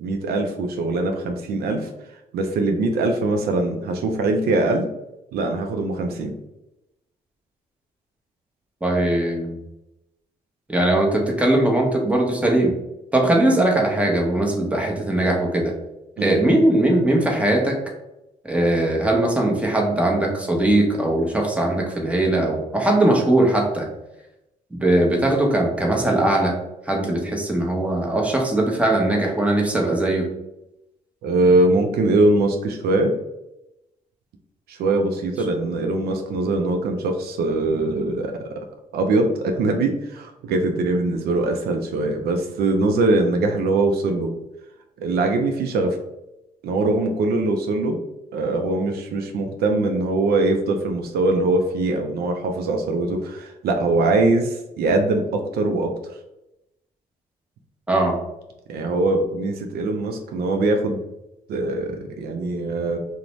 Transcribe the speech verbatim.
مية ألف وشغلانة بخمسين ألف، بس اللي بمية ألف مثلا هشوف عيلتي أقل، لا أنا هاخد أم خمسين. والله يعني هو انت بتتكلم بمنطق برضه سليم. طب خليني اسالك على حاجه بمناسبه بقى حته النجاح وكده. آه، مم. مين مين مين في حياتك؟ آه، هل مثلا في حد عندك صديق او شخص عندك في العيله او او حد مشهور حتى ب- بتاخده ك- كمثل اعلى، حد بتحس ان هو اه الشخص ده فعلا ناجح وانا نفسي ابقى زيه؟ أه ممكن ايلون ماسك شوية، شوية بسيطة، لأن ايلون ماسك نظري إن هو كان شخص أه أبيض أجنبي، وكانت الدنيا بالنسبة له أسهل شوية، بس نظري للنجاح اللي هو وصل له، اللي عاجبني فيه شغفه، إن هو رغم كل اللي وصل له أه هو مش مش مهتم إن هو يفضل في المستوى اللي هو فيه، أو إن هو يحافظ على ثروته، لا هو عايز يقدم أكتر وأكتر. اه. يعني هو ميزة ايلون ماسك ان هو بياخد آه، يعني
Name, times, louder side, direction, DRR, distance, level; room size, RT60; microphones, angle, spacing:
voice 1, 0.0-1.9 2.3-4.9 5.3-6.3 16.2-16.3 31.2-33.1 34.7-38.6 38.9-44.3 45.0-46.0 46.6-48.0 48.3-55.9 58.7-61.0 61.5-63.0, right 2 dB, 75° right, 4 dB, 0.4 m, -22 dB
voice 2, 8.8-9.6 10.7-12.7 13.1-15.7 16.2-17.8 18.4-23.9 24.7-26.6 26.9-30.3 57.9-58.2, right 1 dB, 10° right, -1 dB, 0.8 m, -20 dB
2.5 x 2.1 x 3.0 m, 0.92 s
supercardioid pair, 65°, 16 cm